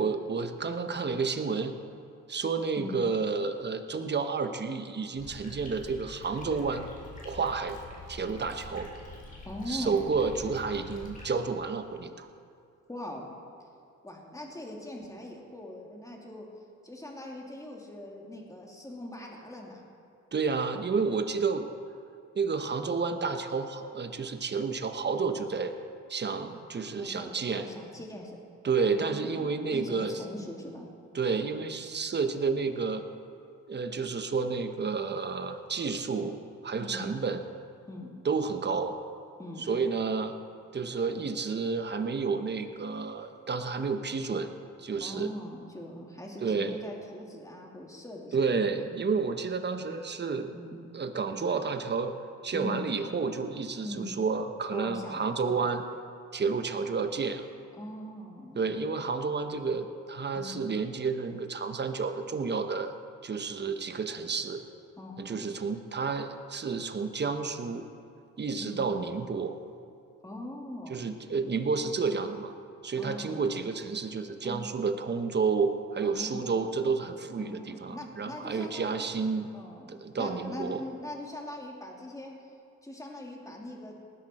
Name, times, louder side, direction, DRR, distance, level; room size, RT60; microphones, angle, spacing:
voice 1, 0.0-1.7 2.3-6.9 7.2-7.8 8.1-8.9 9.7-12.3 20.3-21.7 22.3-25.7 26.1-27.7 28.6-30.1 31.1-33.0 33.7-36.4 36.6-37.4 38.2-39.0 39.6-40.3 40.7-44.5 44.8-45.3 46.4-46.7 48.3-50.5 50.9-52.1 52.4-55.8 56.3-57.4 58.5-62.9 63.2-64.6 65.2-67.8 68.4-69.5 70.9-72.5 72.8-79.5 79.9-80.8, right 5 dB, 35° right, 7 dB, 1.1 m, -30 dB
sound 1, 5.2-11.3, left 2 dB, 25° left, 3.9 m, -46 dB
voice 2, 9.4-10.0 12.9-13.7 14.0-16.5 16.8-19.8 27.0-28.4 28.9-30.9 36.8-37.1 37.9-38.1 39.4-39.6 45.0-48.5 50.5-50.7 52.5-52.9 53.8-54.1 54.7-55.6 57.8-58.6 60.3-60.7 65.0-65.5 68.6-68.8 70.2-71.0 73.0-73.5 74.4-74.9 76.0-76.5 77.4-79.1 79.5-82.3 82.8-84.0, left 1 dB, 10° left, -1 dB, 2.7 m, -41 dB
19.0 x 10.5 x 4.4 m, 2.5 s
cardioid pair, 90°, 30 cm